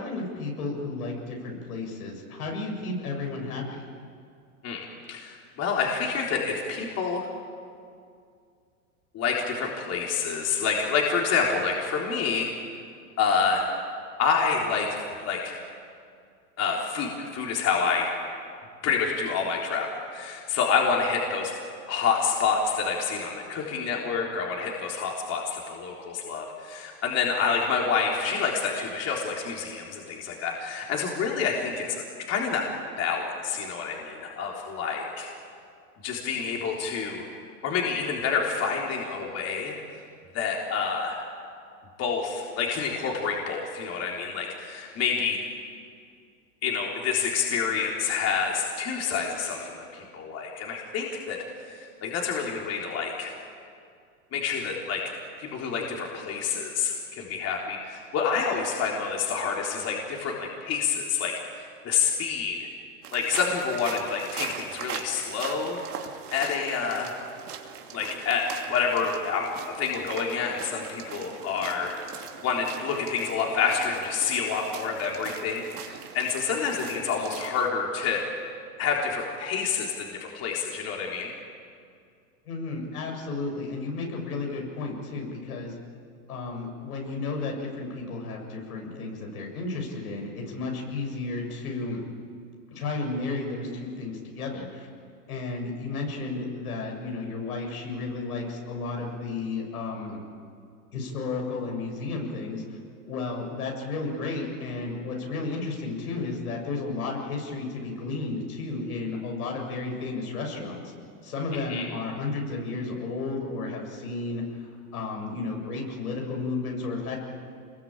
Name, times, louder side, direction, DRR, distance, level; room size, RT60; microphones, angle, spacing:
voice 1, 0.0-3.9 82.4-85.7 86.3-92.0 92.7-94.9 95.3-100.2 100.9-102.8 103.0-110.8 111.2-114.7 114.9-117.2, left 3 dB, 80° left, 1 dB, 7.4 m, -33 dB
voice 2, 4.6-7.3 9.1-12.5 13.2-13.7 14.2-15.6 16.6-18.1 18.8-32.7 33.0-35.3 36.0-37.2 37.6-39.8 40.3-41.2 42.0-45.4 46.6-53.3 54.3-55.1 55.4-61.3 61.8-62.6 63.1-67.1 67.9-69.5 69.8-78.2 78.8-81.3 111.5-111.9, left 6 dB, 35° left, -1 dB, 3.9 m, -28 dB
sound 1, 63.0-77.7, right 8 dB, 80° right, 3.0 m, -40 dB
26.0 x 21.5 x 9.0 m, 2.3 s
hypercardioid pair, 120°, 45 cm